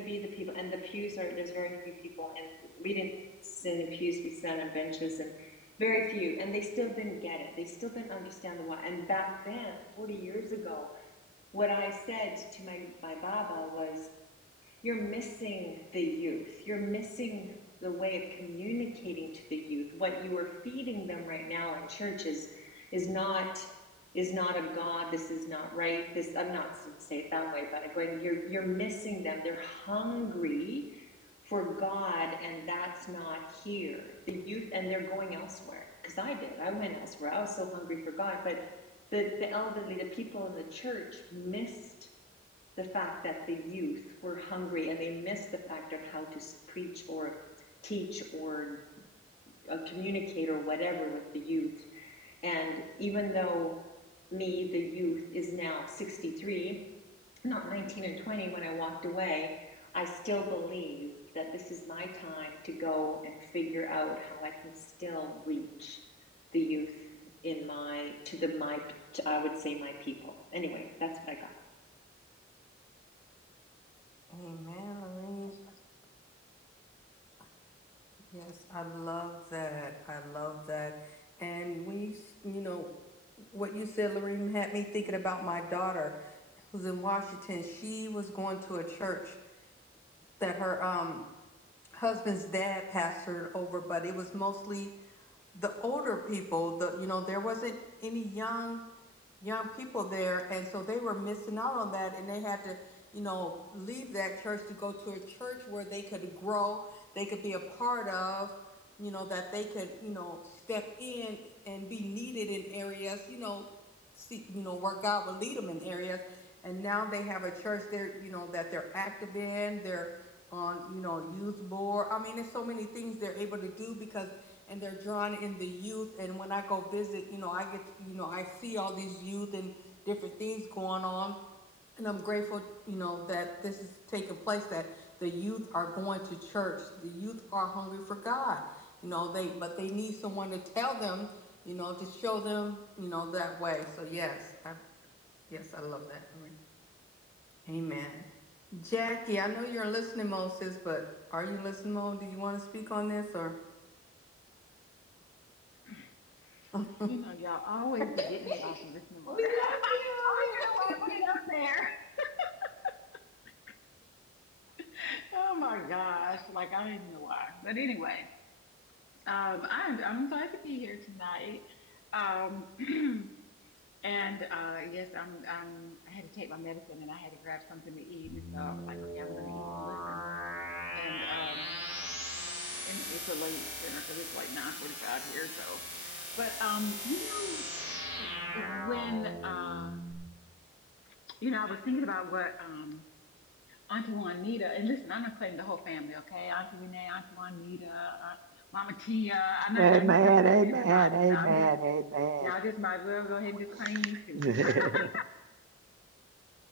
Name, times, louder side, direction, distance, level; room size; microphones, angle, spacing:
voice 1, 0.0-1.7 2.2-2.5 2.8-3.1 3.6-5.5 5.8-11.0 11.5-14.0 14.8-23.7 24.1-31.1 31.4-38.6 39.1-41.7 42.8-47.3 47.8-48.8 49.6-53.7 54.3-56.8 57.4-64.5 65.0-66.0 66.5-67.1 67.4-68.8 69.1-71.5, left 1 dB, 35° left, 2.4 m, -36 dB
voice 2, 74.3-75.5 78.3-82.9 83.5-86.3 86.7-89.3 90.4-91.2 91.9-94.9 95.5-97.8 98.0-98.8 99.4-102.8 103.1-108.5 109.0-113.6 114.2-116.4 116.6-120.1 120.5-124.3 124.7-129.7 130.1-131.4 132.0-141.4 141.6-144.8 145.5-146.5 147.7-148.2 148.7-151.0 151.3-153.5 156.7-157.1 158.2-158.8 159.2-160.9, left 1 dB, 15° left, 1.6 m, -36 dB
voice 3, 157.1-163.0 163.7-163.8 164.8-168.3 169.3-171.6 172.1-173.3 174.0-180.2 181.0-181.8 182.5-182.6 182.9-187.7 188.2-188.3 188.5-190.0 191.3-193.0 193.9-198.4 198.7-201.7 202.4-205.2, left 5 dB, 80° left, 0.5 m, -36 dB
sound 1, 178.2-190.1, left 1 dB, 10° right, 5.0 m, -39 dB
voice 4, 199.8-202.5 204.3-205.1, right 5 dB, 80° right, 0.5 m, -25 dB
19.5 x 9.6 x 4.9 m
head